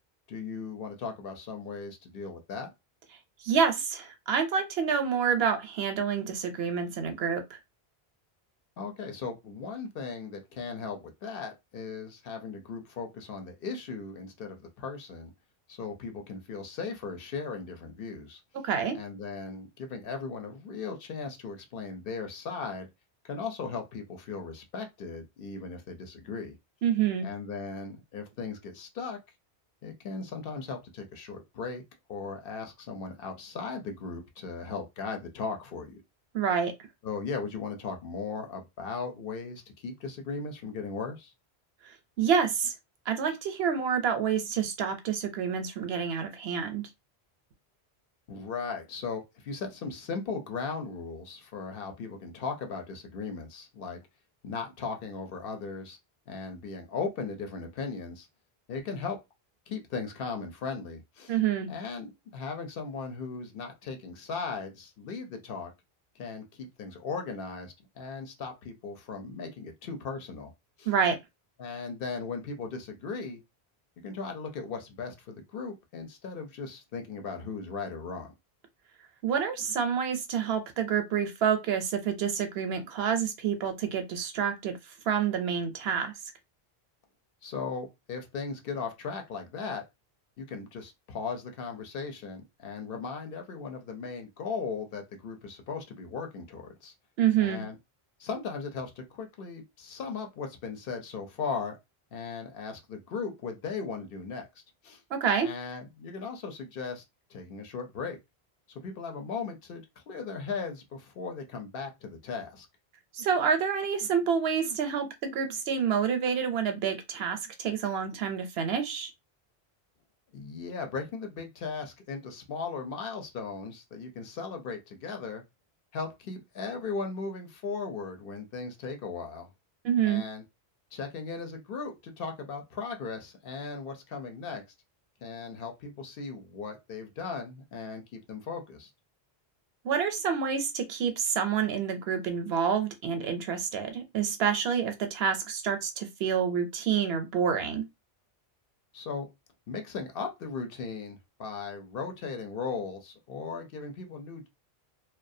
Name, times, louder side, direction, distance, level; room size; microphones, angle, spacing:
voice 1, 0.3-2.7 8.8-15.3 15.7-18.4 18.9-22.9 23.2-26.6 27.2-29.2 29.8-31.8 32.1-36.0 37.0-41.3 48.3-54.0 54.4-56.0 56.3-58.3 58.7-59.2 59.7-61.3 61.7-65.7 66.2-70.5 70.8-70.9 71.6-73.4 74.0-78.3 87.4-89.8 90.4-96.9 97.4-97.8 98.2-101.8 102.1-104.5 104.8-105.0 105.4-107.0 107.3-108.2 108.7-112.7 120.3-125.4 125.9-129.5 130.0-130.4 130.9-134.6 135.2-138.0 138.3-138.9 148.9-149.3 149.7-154.5, left 5 dB, 65° left, 0.8 m, -37 dB
voice 2, 3.4-7.4 18.6-19.0 26.8-27.3 36.3-36.7 42.2-42.7 43.1-46.8 61.3-61.7 70.9-71.2 79.2-84.8 85.1-86.1 97.2-97.6 105.1-105.5 113.1-119.1 129.8-130.2 139.8-147.9, right 7 dB, 75° right, 0.8 m, -28 dB
2.3 x 2.1 x 2.6 m
omnidirectional pair, 1.1 m